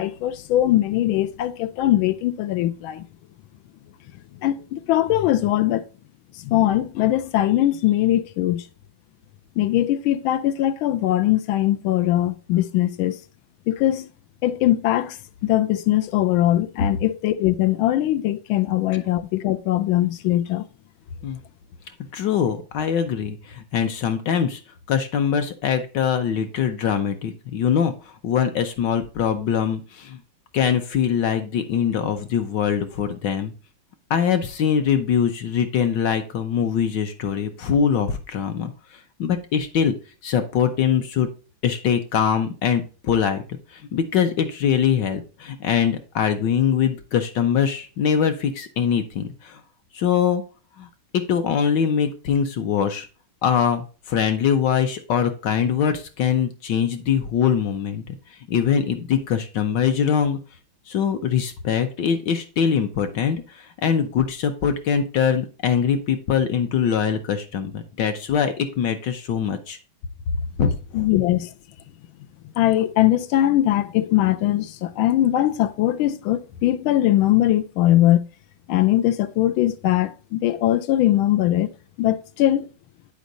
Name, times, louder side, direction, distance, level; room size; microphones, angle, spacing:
voice 1, 0.0-3.1 4.4-5.8 6.4-8.6 9.6-13.2 13.7-14.1 14.4-15.2 15.4-20.7 70.9-71.5 72.6-78.2 78.7-81.7 82.0-82.7, left 13 dB, 90° left, 1.4 m, -21 dB
voice 2, 22.1-24.6 24.9-27.9 28.2-30.2 30.5-33.5 34.1-38.7 39.2-39.9 40.2-41.3 41.6-43.4 43.7-49.6 49.9-50.4 50.8-50.9 51.1-53.1 53.4-58.1 58.5-60.4 60.9-63.4 63.8-69.8 70.6-71.0, left 7 dB, 70° left, 1.3 m, -22 dB
8.3 x 4.4 x 3.8 m
omnidirectional pair, 2.2 m